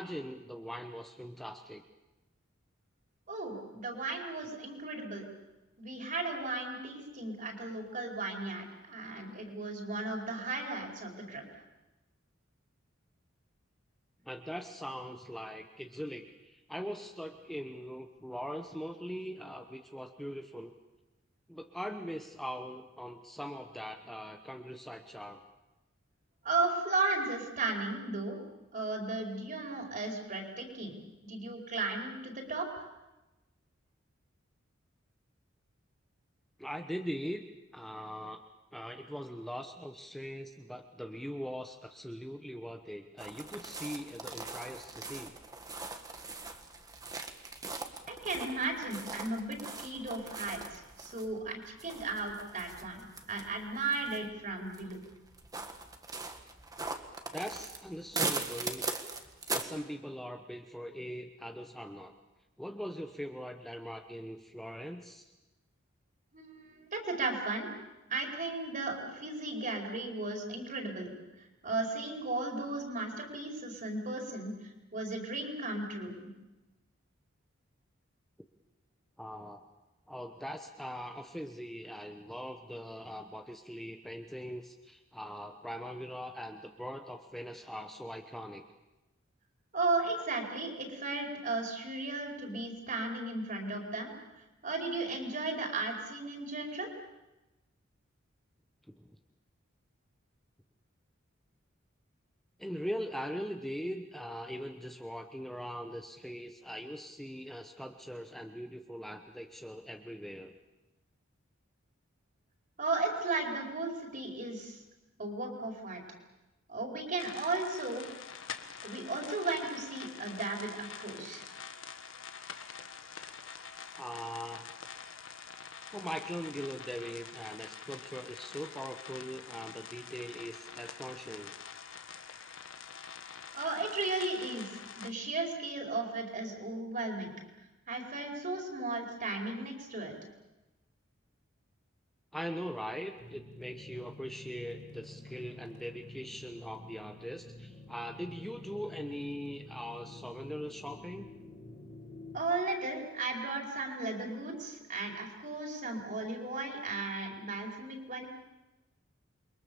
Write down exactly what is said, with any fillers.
Imagine the wine was fantastic. Oh, the wine was incredible. We had a wine tasting at a local vineyard, and it was one of the highlights of the trip. And that sounds like idyllic. I was stuck in Florence mostly, uh, which was beautiful, but I missed out on some of that uh, countryside charm. Uh, Florence is stunning, though. Uh, the Duomo is breathtaking. Did you climb to the top? I did it. Uh, uh, it was a loss of stress, but the view was absolutely worth it. Uh, you could see uh, the entire city. I can imagine. I'm a bit scared of heights, so I chickened out that one. I admired it from below. That's understandable. Some people are built for it, others are not. What was your favorite landmark in Florence? That's a tough one. I think the Uffizi Gallery was incredible. Uh, seeing all those masterpieces in person was a dream come true. Uh, oh, that's uh, Uffizi. I love the uh, Botticelli paintings. Uh, Primavera and the Birth of Venus are so iconic. Oh, exactly. It felt uh, surreal to be standing in front of them. Or did you enjoy the art scene in general? In real, I really did. Uh, even just walking around the streets, I used to see uh, sculptures and beautiful architecture everywhere. Oh, it's like the whole city is a work of art. Oh, we can also we also went to see a David, of course. Uh, for Michelangelo David, uh, the sculpture is so powerful, and the detail is astonishing. Oh, it really is. The sheer scale of it is overwhelming. I felt so small standing next to it. I know, right? It makes you appreciate the skill and dedication of the artist. Uh, did you do any uh, souvenir shopping? A little. I brought some leather goods and, of course, some olive oil and balsamic wine.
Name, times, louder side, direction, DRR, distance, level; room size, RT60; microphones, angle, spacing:
voice 1, 0.0-1.8 14.3-20.7 21.5-25.4 36.6-37.4 37.7-38.4 38.7-45.3 57.3-58.9 59.5-62.1 62.6-65.3 79.2-79.6 80.1-88.6 98.9-99.1 102.6-110.5 124.0-124.7 125.9-131.5 142.3-151.3, equal, ahead, 4 dB, 1.1 m, -41 dB
voice 2, 3.3-5.3 5.8-11.4 26.4-28.4 28.7-32.8 48.1-55.0 66.3-67.7 68.1-74.5 74.9-76.1 89.7-94.1 94.6-96.9 112.8-114.8 115.2-116.0 116.7-118.1 118.8-121.4 133.5-137.3 137.9-140.1 152.3-158.3, right 2 dB, 45° right, 2 dB, 5.0 m, -35 dB
sound 1, 43.2-59.6, right 3 dB, 20° right, 1.7 m, -41 dB
sound 2, 117.2-135.1, left 6 dB, 85° left, 1.6 m, -46 dB
sound 3, 143.2-152.4, left 2 dB, 35° left, 3.9 m, -50 dB
28.5 x 23.5 x 7.2 m, 1.0 s
head